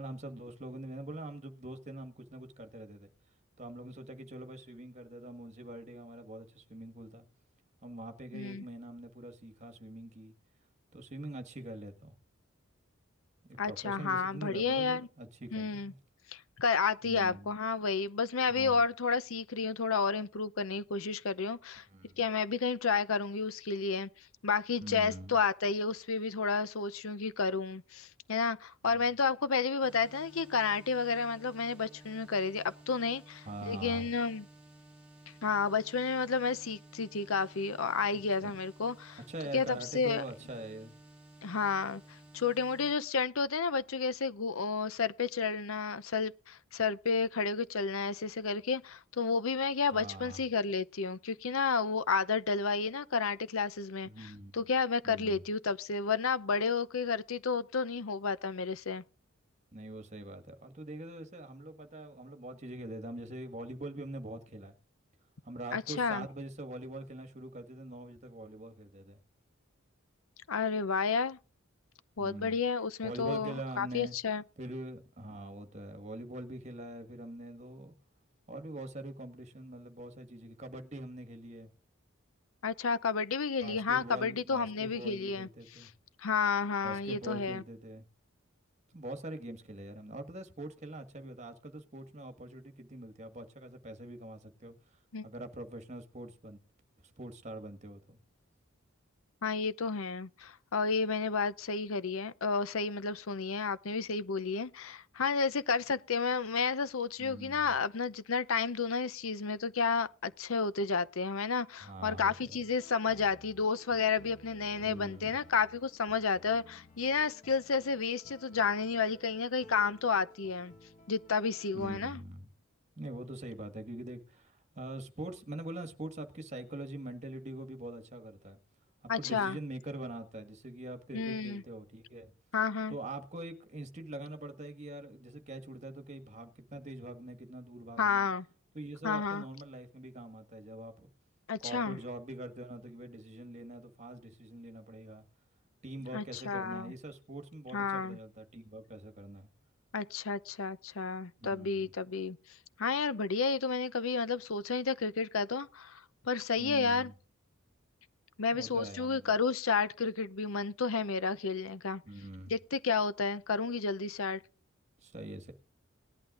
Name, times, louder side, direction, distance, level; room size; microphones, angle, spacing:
voice 1, 0.0-3.1 3.6-7.2 7.8-10.3 10.9-12.1 13.4-16.0 17.0-17.5 18.5-18.8 21.9-22.2 24.8-25.4 28.8-29.0 33.4-34.1 38.1-38.6 39.3-40.9 49.9-50.4 54.1-54.6 55.0-55.4 59.7-64.8 65.4-69.2 72.2-72.6 73.0-74.1 74.6-77.9 78.5-81.7 83.6-85.9 86.8-88.1 88.9-94.8 95.2-96.6 97.2-98.2 107.2-107.7 111.8-112.6 114.8-115.4 121.7-122.5 123.0-128.6 129.0-132.3 132.9-138.3 138.7-141.1 141.6-145.2 145.8-149.5 151.4-151.9 156.6-157.1 158.5-159.3 162.0-162.5 165.0-165.5, right 1 dB, 35° right, 1.7 m, -44 dB
voice 2, 8.3-8.6 13.6-15.1 15.5-15.9 16.3-21.8 22.2-24.1 24.4-34.4 35.4-39.2 39.5-40.2 41.4-42.0 42.3-59.0 65.7-66.3 70.5-71.4 72.2-74.4 82.6-85.5 85.8-85.9 86.2-87.6 95.1-95.3 99.4-120.7 121.1-122.2 129.1-129.6 131.1-131.6 132.5-133.0 138.0-138.4 139.0-139.4 141.5-142.0 146.1-146.9 147.7-148.2 149.9-152.4 152.8-157.1 158.4-162.0 162.5-164.4, left 5 dB, 80° left, 0.7 m, -31 dB
sound 1, 29.8-42.9, right 1 dB, 5° right, 4.6 m, -56 dB
sound 2, 112.6-122.0, left 1 dB, 35° left, 1.5 m, -57 dB
18.5 x 11.0 x 2.5 m
head